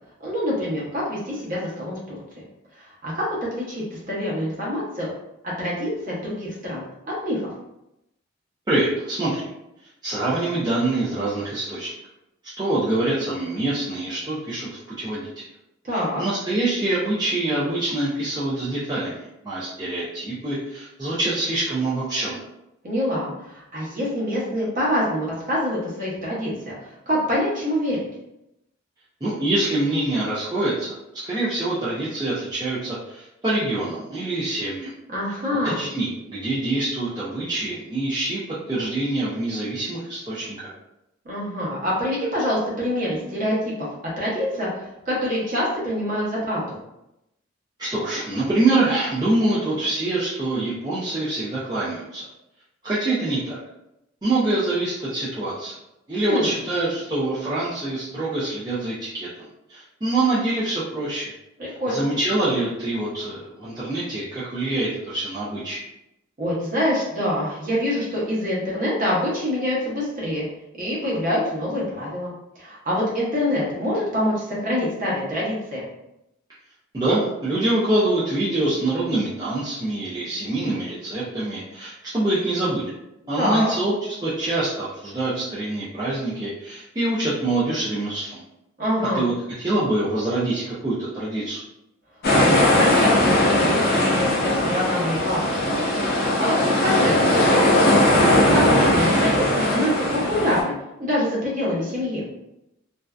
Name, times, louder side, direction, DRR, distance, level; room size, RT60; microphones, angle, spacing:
voice 1, 0.2-2.1 2.8-5.1 5.4-7.5 15.8-16.2 22.8-28.1 35.1-35.8 41.2-43.9 44.2-46.8 56.3-56.5 61.6-62.1 66.4-70.5 70.8-75.8 83.4-83.7 88.8-89.2 92.4-95.6 96.1-100.7 101.0-102.2, equal, 40° right, -6 dB, 0.8 m, -25 dB
voice 2, 8.7-9.5 10.0-11.9 12.6-15.4 15.9-19.2 19.4-22.4 29.2-30.9 31.2-34.9 35.8-38.4 38.7-40.6 47.8-52.3 52.8-53.6 54.2-55.7 56.1-59.3 59.7-61.3 61.9-65.8 76.9-82.9 83.3-88.4 89.1-91.6, right 2 dB, 20° right, -10 dB, 0.4 m, -25 dB
sound 1, 92.2-100.6, left 1 dB, 45° left, 0.6 m, -19 dB
2.5 x 2.2 x 2.3 m, 0.87 s
head